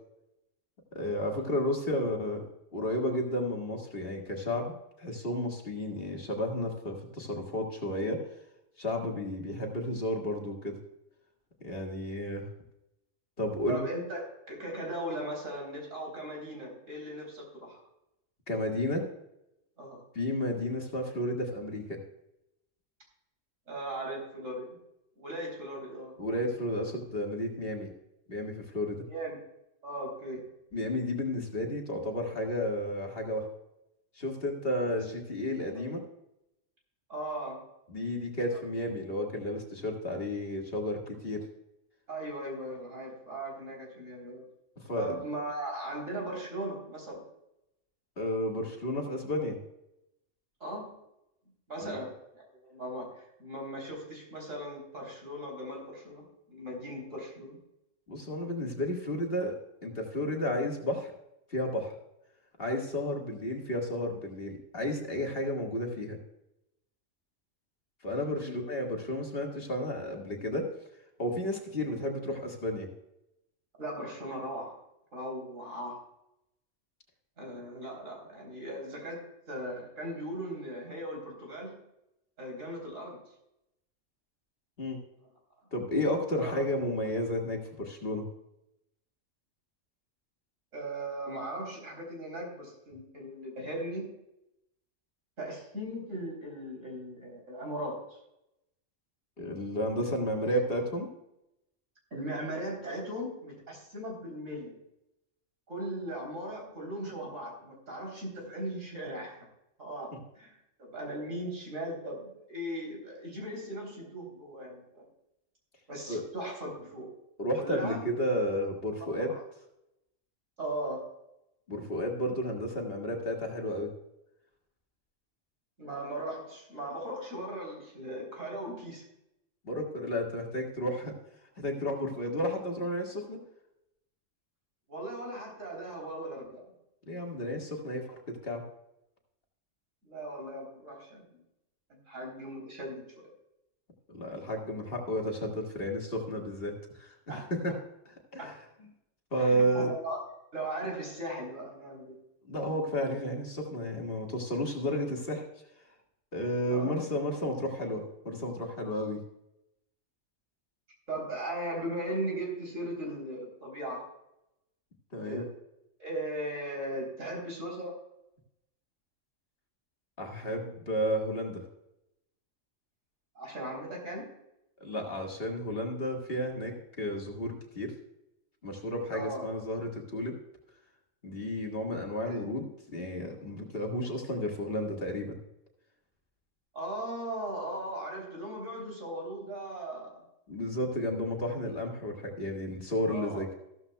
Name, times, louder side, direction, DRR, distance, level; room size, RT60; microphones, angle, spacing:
voice 1, 0.9-2.5 2.7-8.2 8.8-10.8 11.6-12.5 13.4-13.8 18.5-19.1 20.2-22.0 26.2-27.9 28.3-29.0 30.7-33.5 34.2-36.0 37.9-41.4 44.8-45.2 48.2-49.6 51.8-52.0 58.1-61.1 61.5-61.9 62.6-66.2 68.0-70.6 71.2-72.9 84.8-85.0 85.7-88.2 99.4-101.1 110.1-110.2 116.1-116.2 117.4-119.3 121.7-123.9 129.6-131.2 131.6-133.4 137.1-138.6 144.1-147.8 148.3-148.5 149.3-149.9 152.4-155.4 156.3-159.2 165.1-165.4 170.2-171.6 174.8-177.9 178.6-180.3 181.2-185.4 190.5-193.6, left 1 dB, 50° left, 1 dB, 1.9 m, -32 dB
voice 2, 13.7-14.2 14.5-17.8 19.8-20.0 23.7-24.8 25.2-26.1 29.1-29.4 29.8-30.5 35.7-35.9 37.1-37.6 38.5-38.6 42.1-44.5 45.0-47.2 50.6-51.0 51.7-57.6 68.4-68.6 73.8-74.8 75.1-76.0 77.4-81.8 82.4-83.2 86.4-86.6 90.7-94.0 95.4-98.2 100.5-100.6 102.1-104.7 105.7-109.5 109.8-115.1 115.9-117.1 117.6-118.0 119.3-119.4 120.6-121.1 125.8-129.0 134.9-136.6 140.0-141.4 142.1-143.3 147.3-147.8 148.4-148.6 149.4-150.2 150.5-152.2 156.7-156.9 161.1-164.1 165.2-165.5 166.0-167.9 173.4-174.3 179.1-179.4 182.3-182.4 186.7-190.2 193.1-193.6, right 1 dB, 80° right, -1 dB, 4.0 m, -38 dB
14.0 x 13.0 x 2.3 m, 0.85 s
omnidirectional pair, 1.3 m